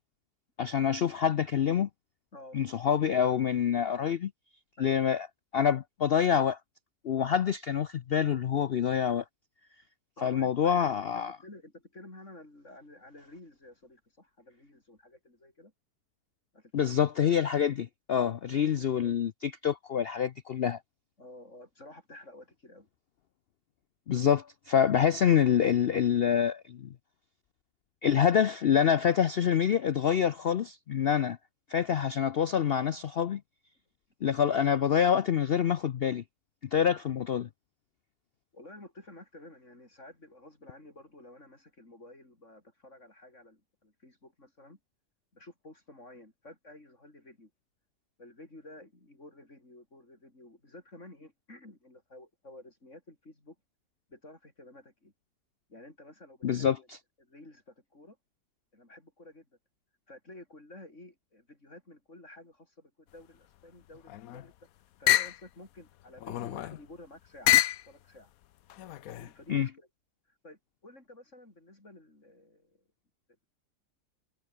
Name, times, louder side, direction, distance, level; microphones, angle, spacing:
voice 1, 0.6-1.9 2.5-4.3 4.8-5.3 5.5-6.6 7.0-9.2 10.2-11.3 16.7-20.8 24.1-26.9 28.0-31.4 31.7-33.4 34.2-36.2 36.7-37.5 56.4-56.8 69.5-69.7, left 8 dB, 80° left, 0.5 m, -26 dB
voice 2, 10.2-10.9 11.4-15.7 16.5-17.0 19.0-19.1 21.2-22.9 38.5-44.8 45.3-47.5 48.2-53.6 54.1-55.1 55.7-56.7 57.2-58.2 58.7-59.5 60.1-64.7 65.0-67.6 67.9-68.3 69.1-69.9 70.3-72.8, left 1 dB, 45° left, 5.7 m, -52 dB
Bottle Clink, 63.9-64.5 65.1-65.4 66.2-66.8 67.5-67.9 68.7-69.3, left 13 dB, 65° left, 1.0 m, -27 dB
omnidirectional pair, 1.8 m